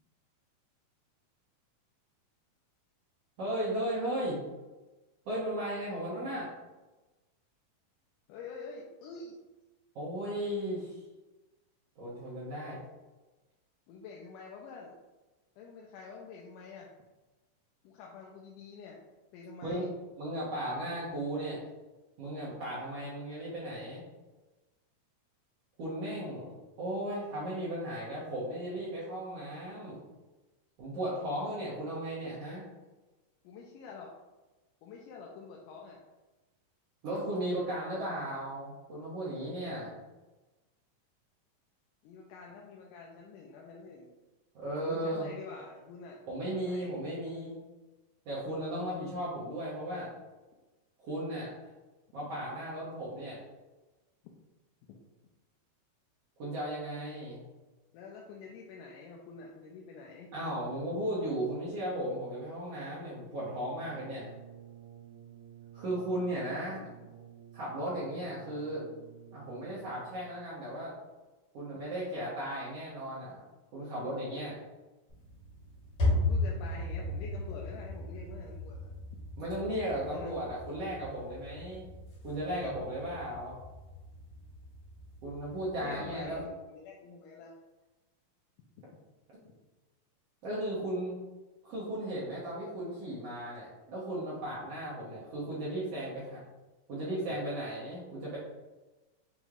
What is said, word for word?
เฮ้ยเฮ้ยเฮ้ยเฮ้ยมันมายังไงของมันวะน่ะเฮ้ยเฮ้ยเฮ้ยโอ้ยโดนชนกันได้มึงเบรกทำไมวะเพื่อนเฮ้ยมึงเป็นใครวะมึงเบรกทำไมอ่ะกูขับมากูดีๆเนี่ยเบรกทำไมมึงมึงอะปาดหน้ากูเนี่ยมึงอะปาดทำไมมึงจะรีบไปไหนคุณแม่งโอ้ยทำให้มีปัญหาแล้วผมไม่ได้รีบไปเข้าห้องน้ำผมปวดท้องเนี่ยคุณทำไงเนี่ยฮะกูไม่เชื่อหรอกผมไม่เชื่อหรอกคุณปวดท้องอ่ะรถคุณมีประกันหรือเปล่าคุณมาพูดอย่างนี้เนี่ยมีประกันนะมีประกันชั้นหนึ่งนะชั้นหนึ่งเออชั้นไหนดีกว่าคุณอ่ะผมไม่มีผมไม่มีแต่คุณจะต้องรับผิดชอบผมด้วยเพราะว่าคุณเนี่ยมาปาดหน้ารถผมเนี่ยคุณจะยังไงแล้วแล้วคุณจะรีบไปไหนคุณอ่ะคุณจะรีบไปไหนอ้าวผมก็พูดอยู่คุณไม่เชื่อผมผมจะไปห้องน้ำเนี่ยผมปวดท้องมากเลยเนี่ยคือคุณเนี่ยนะขับรถอย่างเงี้ยคือผมไม่ได้สาบแช่งแล้วกันแต่ว่าคุณไม่ได้แก่ตายแน่นอนอ่ะคุณขับรถอย่างเงี้ยพูดจะตายอย่างเงี้ยผมเรียกตำรวจไม่ได้ผมเรียกไม่ได้ตำรวจไม่ต้องเรียกหรอกตำรวจอ่ะคุณแลกกับผมได้ไหมคุณจะแลกกับผมเลยว่าคุณมาพูดจาอย่างเงี้ยแล้วก็คือคุณคือคุณเห็นไหมตอนที่คุณขี่มาเนี่ยแล้วคุณมาปาดหน้าผมเนี่ยคือคุณจะรีบแซงไปค่ะคุณจะรีบแซงไปไหนคุณจะไป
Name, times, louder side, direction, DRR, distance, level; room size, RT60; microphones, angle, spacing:
voice 1, 3.4-4.4 5.2-6.5 9.9-11.0 12.0-12.8 19.6-19.8 20.2-21.6 22.2-24.0 25.8-26.5 26.8-30.0 30.8-32.7 37.0-39.9 44.5-45.3 46.3-47.6 48.2-50.1 51.0-51.7 52.1-53.4 56.4-57.4 60.3-64.3 65.7-66.9 67.5-68.9 69.3-70.9 71.5-73.4 73.7-74.6 79.4-81.9 82.2-83.5 85.2-86.4 90.4-91.2 91.6-96.4 96.9-98.4, right 1 dB, 65° right, -8 dB, 1.6 m, -36 dB
voice 2, 8.3-9.4 13.9-14.9 15.6-16.9 17.8-19.0 19.3-19.9 33.4-34.1 34.8-36.0 42.0-44.1 44.8-46.2 46.5-47.0 54.9-55.0 57.9-60.3 66.7-66.9 76.1-78.9 80.0-80.3 81.8-81.9 85.7-87.5 97.3-97.4, left 4 dB, 80° left, -1 dB, 2.0 m, -47 dB
Brass instrument, 63.3-70.5, right 10 dB, 85° right, 2.2 m, -52 dB
sound 1, 75.1-86.5, left 2 dB, 55° left, 1.2 m, -36 dB
6.3 x 3.0 x 2.4 m, 1.1 s
omnidirectional pair, 3.8 m